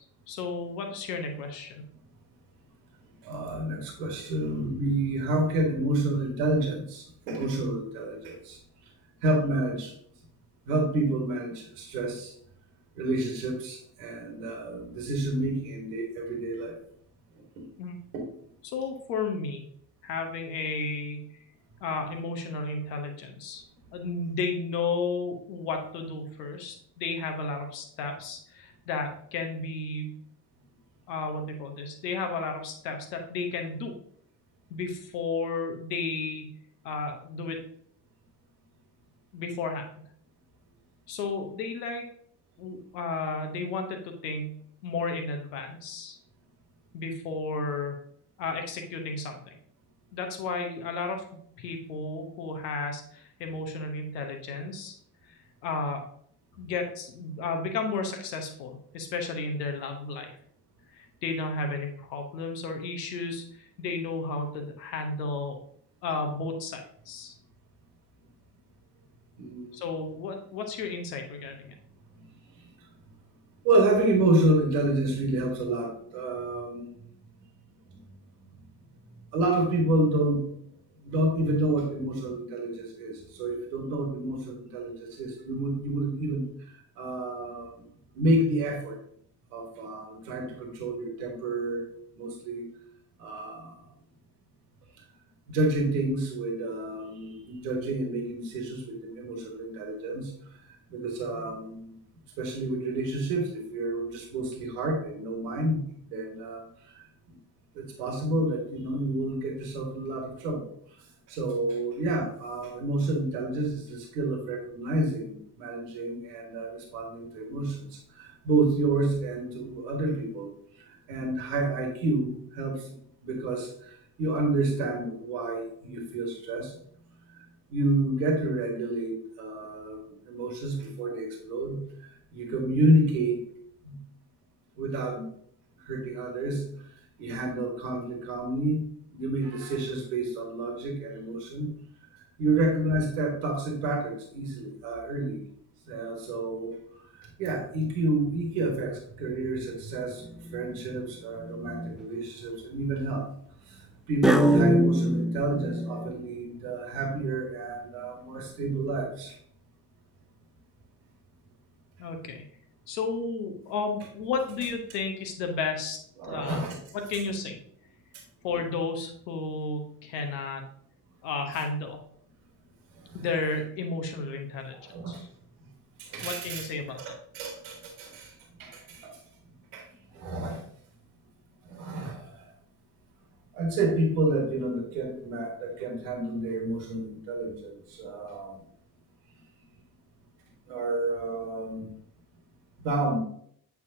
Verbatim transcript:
So, what's your next question? Uh, next question would be how can emotional intelligence, emotional intelligence, help manage, help people manage stress, relationships, and uh, decision making in day, everyday life? Mhm. So, for me, having a uh, emotional intelligence, uh, they know what to do first. They have a lot of steps that can be uh, what they call this. They have a lot of steps that they can do before they uh, do it beforehand. So they like w- uh, they wanted to think more in advance before uh, executing something. That's why a lot of people who has emotional intelligence uh, gets uh, become more successful, especially in their love life. They don't have any problems or issues. They know how to d- handle uh, both sides. Mm. So what what's your insight regarding it? Well, having emotional intelligence really helps a lot. Um, a lot of people don't don't even know what emotional intelligence is. So if you don't know what emotional intelligence is, you would you wouldn't even uh, make the effort of uh, trying to control your temper, mostly uh, judging things with um, judging and making decisions with emotional intelligence. Because um, especially with relationships, if you're just mostly heart and no mind, then uh, it's possible that you know you will get yourself in a lot of trouble. So yeah, uh, emotional intelligence is the skill of recognizing, managing, and uh, responding to emotions, both yours and to other people. And high I Q helps because you understand why you feel stressed. You get to regulate uh, emotions before they explode. You communicate without hurting others. You handle conflict calmly. You make decisions based on logic and emotion. You recognize that toxic patterns easily, uh, early. So, so, yeah, E Q E Q affects career success, friendships, uh, romantic relationships, and even health. People with high emotional intelligence often lead uh, happier and uh, more stable lives. Okay. So um what do you think is the best uh what can you say for those who cannot uh, handle their emotional intelligence? What can you say about that? I'd say people that you know that can't ma- that can't handle their emotional intelligence um, are um, bound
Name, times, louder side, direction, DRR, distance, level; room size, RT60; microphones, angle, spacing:
voice 1, 0.3-1.8 17.8-18.0 18.6-19.6 20.0-21.3 21.8-23.6 23.9-30.2 31.1-34.0 34.7-36.5 36.8-37.6 39.3-39.9 41.1-42.1 42.6-46.2 46.9-48.0 48.4-49.6 50.1-54.9 55.6-56.1 56.6-60.4 60.9-65.6 66.0-67.3 69.7-71.7 101.3-101.6 132.7-132.8 142.5-142.6 162.0-162.4 162.9-166.0 166.2-166.6 166.9-167.6 168.4-170.6 171.2-172.0 173.1-174.8 175.1-175.3 176.2-177.0, left 3 dB, 85° left, 5 dB, 1.0 m, -33 dB
voice 2, 3.2-8.6 9.2-9.9 10.7-12.3 12.9-16.7 17.6-17.7 18.1-18.2 69.4-69.8 73.6-76.9 79.3-80.5 81.0-86.4 87.0-87.7 88.1-89.0 89.5-91.9 92.1-92.7 93.2-93.7 95.5-100.3 100.9-102.0 102.4-105.8 106.1-106.7 106.9-107.0 107.7-110.7 111.3-117.9 118.1-120.5 120.9-122.9 123.2-126.7 127.7-130.0 130.3-133.4 133.8-134.0 134.8-135.3 135.9-136.7 137.2-138.8 139.1-141.7 142.4-145.4 145.9-150.2 150.5-153.3 153.7-153.8 154.1-159.3 166.2-166.8 173.1-173.2 174.8-175.2 176.0-176.7 177.0-178.3 178.6-179.2 179.7-179.8 180.1-180.6 181.7-182.5 183.5-188.6 190.7-191.9 192.8-193.2, right 2 dB, 80° right, 2 dB, 1.3 m, -29 dB
sound 1, 150.3-150.8 151.4-152.0 154.2-156.1, right 1 dB, ahead, 0.3 m, -24 dB
8.1 x 4.6 x 2.6 m, 0.63 s
hypercardioid pair, 45°, 48 cm